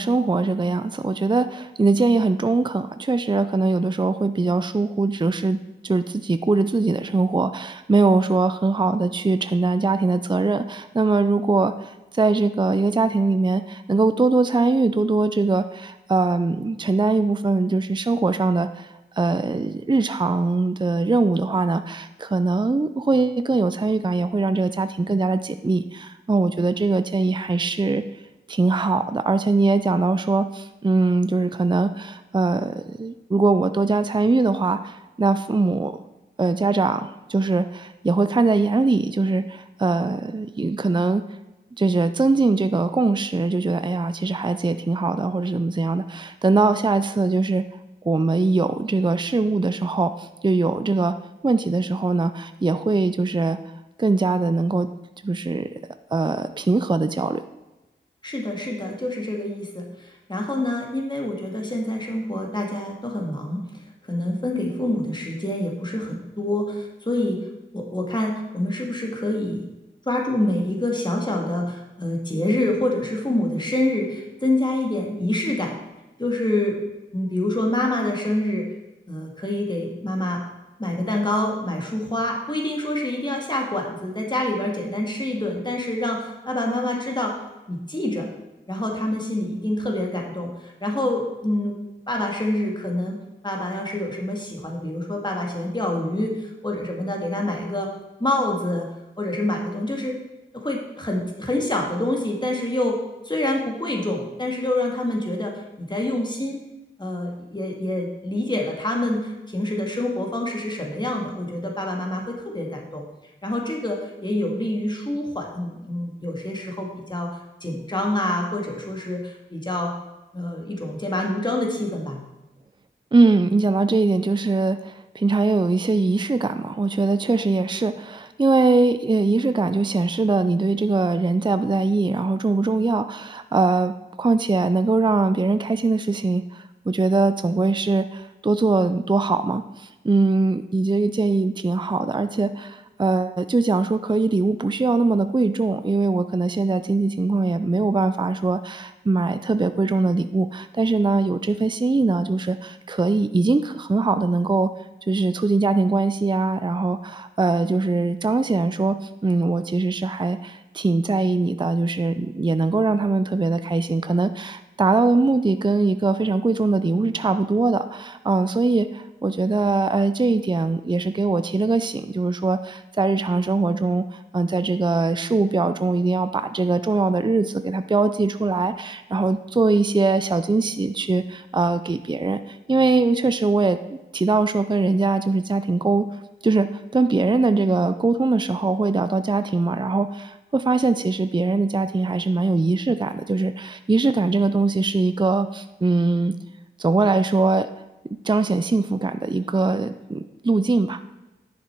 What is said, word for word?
生活这个样子。我觉得你的建议很中肯啊，确实可能有的时候会比较疏忽，只是就是自己顾着自己的生活，没有说很好的去承担家庭的责任。那么如果在这个一个家庭里面能够多多参与，多多这个呃承担一部分就是生活上的呃日常的任务的话呢，可能会更有参与感，也会让这个家庭更加的紧密。那我觉得这个建议还是挺好的，而且你也讲到说，嗯，就是可能呃如果我多加参与的话，那父母呃家长就是也会看在眼里，就是呃可能就是增进这个共识，就觉得哎呀，其实孩子也挺好的，或者怎么怎样的。等到下一次就是我们有这个事物的时候，就有这个问题的时候呢，也会就是更加的能够就是呃平和的交流。是的，是的，就是这个意思。然后呢，因为我觉得现在生活大家都很忙，可能分给父母的时间也不是很多，所以我我看我们是不是可以抓住每一个小小的呃节日或者是父母的生日，增加一点仪式感。就是嗯，比如说妈妈的生日，呃，可以给妈妈买个蛋糕，买束花，不一定说是一定要下馆子，在家里边儿简单吃一顿，但是让爸爸妈妈知道你记着，然后他们心里一定特别感动。然后，嗯，爸爸生日可能爸爸要是有什么喜欢的，比如说爸爸喜欢钓鱼或者什么的，给他买一个帽子，或者是买个东西，就是会很很小的东西，但是又虽然不贵重，但是又让他们觉得你在用心，呃，也也理解了他们平时的生活方式是什么样的。我觉得爸爸妈妈会特别感动，然后这个也有利于舒缓，嗯，有些时候比较紧张啊，或者说是比较呃一种剑拔弩张的气氛吧。嗯，你讲到这一点，就是平常要有一些仪式感嘛，我觉得确实也是，因为呃仪式感就显示了你对这个人在不在意，然后重不重要，呃，况且能够让别人开心的事情，我觉得总归是多做多好嘛。嗯，你这个建议挺好的，而且呃，就讲说可以礼物不需要那么的贵重，因为我可能现在经济情况也没有办法说买特别贵重的礼物，但是呢，有这份心意呢，就是可以已经可很好的能够就是促进家庭关系呀，然后呃，就是彰显说，嗯，我其实是还挺在意你的，就是也能够让他们特别的开心，可能达到的目的跟一个非常贵重的礼物是差不多的。嗯，所以我觉得，呃，这一点也是给我提了个醒，就是说在日常生活中，嗯，在这个事务表中一定要把这个重要的日子给它标记出来，然后做一些小惊喜去呃给别人。因为确实我也提到说跟人家就是家庭沟，就是跟别人的这个沟通的时候会聊到家庭嘛，然后会发现其实别人的家庭还是蛮有仪式感的，就是仪式感这个东西是一个，嗯，总归来说彰显幸福感的一个嗯路径吧。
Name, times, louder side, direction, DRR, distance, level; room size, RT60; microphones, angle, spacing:
voice 1, 0.0-28.0 28.5-36.0 36.4-41.2 41.8-47.7 48.0-51.2 51.4-53.6 54.0-54.9 55.2-55.7 56.1-57.4 123.1-154.7 155.1-186.1 186.4-196.4 196.8-197.7 198.2-201.0, right 3 dB, 25° right, 11 dB, 0.4 m, -22 dB
voice 2, 58.2-63.7 64.1-67.4 67.7-69.7 70.1-75.8 76.2-76.8 77.1-78.6 79.1-80.4 80.8-87.4 87.7-88.3 88.7-91.8 92.1-93.2 93.4-97.9 98.2-98.9 99.2-100.1 100.5-103.0 103.3-106.6 107.0-113.0 113.4-119.9 120.3-122.2, left 1 dB, 25° left, 0 dB, 2.0 m, -26 dB
10.0 x 6.9 x 4.5 m, 1.0 s
wide cardioid pair, 45°, 20 cm